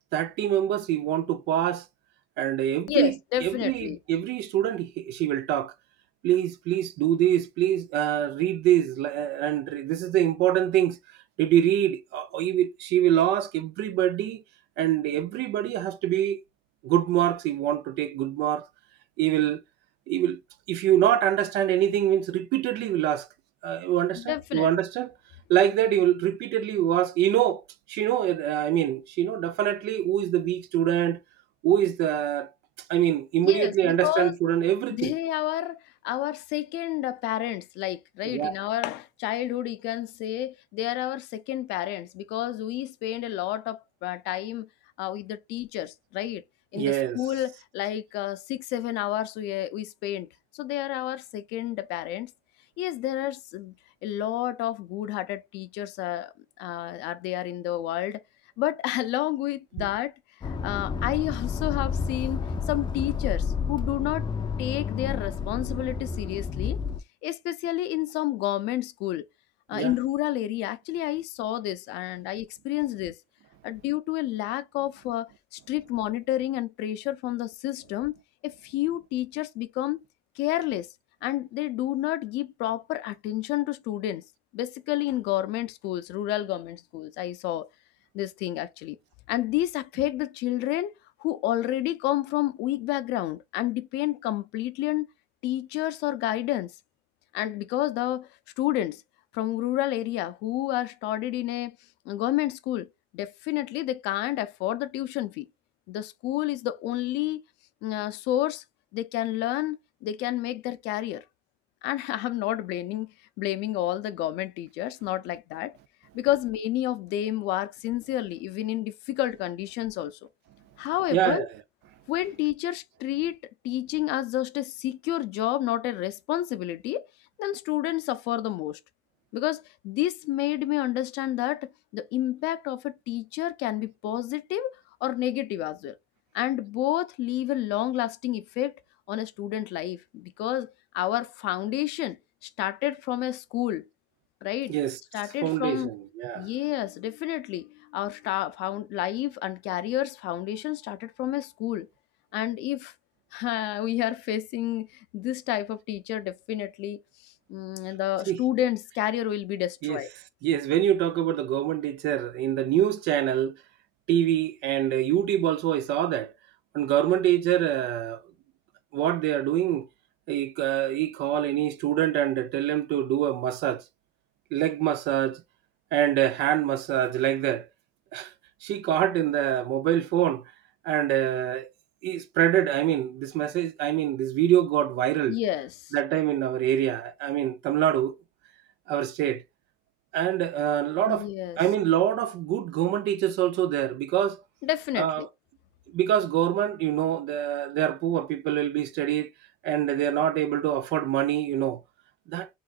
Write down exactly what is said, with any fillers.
thirty members he want to pass, and Yes, every every definitely. every student he, she will talk, please please do this, please uh, read this, li- uh, and re- this is the important things, did you read? Uh, or you will- she will ask everybody, and everybody has to be good marks, he want to take good marks. He will he will if you not understand anything means repeatedly will ask, uh, you understand you Definitely. understand like that, you will repeatedly ask, you know she know it, uh, I mean she know definitely who is the weak student, who is the, I mean Yes, immediately understand because student everything. they are our second parents, like, right? Yeah. In our childhood, you can say they are our second parents because we spend a lot of uh, time uh, with the teachers, right? In the school, Yes. like uh, six, seven hours we we spent. So they are our second parents. Yes, there are s- a lot of good-hearted teachers uh, uh, are there in the world, but along with that, uh, I also have seen some teachers who do not take their responsibility seriously, especially in some government school uh, in Yeah. rural area. Actually, I saw this and I experienced this. Uh, due to a lack of uh, strict monitoring and pressure from the system, a few teachers become careless and they do not give proper attention to students, basically in government schools, rural government schools. I saw this thing actually, and these affect the children who already come from weak background and depend completely on teachers or guidance. And because the students from rural area who are studied in a government school, definitely they can't afford the tuition fee. The school is the only uh, source they can learn, they can make their career. And I'm not blaming blaming all the government teachers, not like that, because many of them work sincerely even in difficult conditions also. Yeah, However, yeah, yeah. when teachers treat teaching as just a secure job, not a responsibility, then students suffer the most. Because this made me understand that the impact of a teacher can be positive or negative as well. And both leave a long lasting effect on a student life, because our foundation started from a school, right? Yes, Started from, foundation. Yeah. yes, definitely. Our star, found life and careers foundation started from a school. And if uh, we are facing this type of teacher, definitely mm, the See, students career will be destroyed. yes, yes. When you talk about the government teacher in the news channel, T V, and uh, YouTube, also I saw that one government teacher, uh, what they are doing, he, uh, he call any student and tell him to do a massage, leg massage, and uh, hand massage like that. She caught in the mobile phone, and uh, he spreaded. I mean, this message. I mean, this video got viral Yes. that time in our area. I mean, Tamil Nadu, our state, and a lot of, I Yes, mean lot of good government teachers also there, because uh, definitely. because government, you know, the their poor people will be studied, and they are not able to afford money, you know that.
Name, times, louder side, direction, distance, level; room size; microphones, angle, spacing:
voice 1, 0.1-1.8 2.4-3.1 3.4-5.7 6.2-11.0 11.4-14.4 14.8-16.4 16.8-18.7 19.2-19.6 20.1-20.4 20.7-23.3 23.6-25.1 25.5-27.6 27.9-31.2 31.6-32.5 32.9-35.1 38.2-38.5 46.7-47.2 59.8-59.9 69.7-69.9 121.1-121.5 144.7-145.0 145.4-146.5 158.3-158.4 159.8-160.0 160.4-163.6 164.1-166.3 166.7-168.2 168.9-169.9 170.3-173.8 174.5-175.4 175.9-177.7 178.1-178.3 178.6-180.4 180.8-181.7 182.0-185.4 185.9-188.2 188.9-189.4 190.1-191.3 191.6-194.4 195.0-195.3 195.9-199.3 199.6-201.8 202.3-202.5, right 11 dB, 85° right, 0.5 m, -25 dB
voice 2, 2.9-4.0 24.2-24.7 33.4-34.3 34.9-35.8 36.0-44.7 45.0-46.4 46.7-50.3 50.5-52.3 52.8-53.7 54.0-58.2 58.6-60.1 60.4-64.3 64.6-66.8 67.2-69.2 69.7-73.2 73.6-78.1 78.4-80.0 80.4-80.9 81.2-84.2 84.5-87.7 88.1-89.0 89.3-95.1 95.4-96.7 97.3-98.3 98.6-99.0 99.3-101.8 102.1-102.9 103.1-105.5 105.9-107.4 107.8-108.6 108.9-111.2 111.8-113.1 113.4-115.7 116.1-120.1 120.8-121.4 122.1-123.4 123.6-127.1 127.4-128.8 129.3-135.9 136.3-138.8 139.1-143.9 144.4-144.8 145.1-145.9 146.3-151.9 152.3-152.9 153.3-154.9 155.1-160.1 185.3-185.9 191.0-191.6 194.6-195.3, left 14 dB, 90° left, 0.4 m, -30 dB
Accelerating revving vroom, 60.4-67.0, left 6 dB, 25° left, 0.4 m, -30 dB
3.6 x 2.4 x 2.3 m
cardioid pair, 110°, 17 cm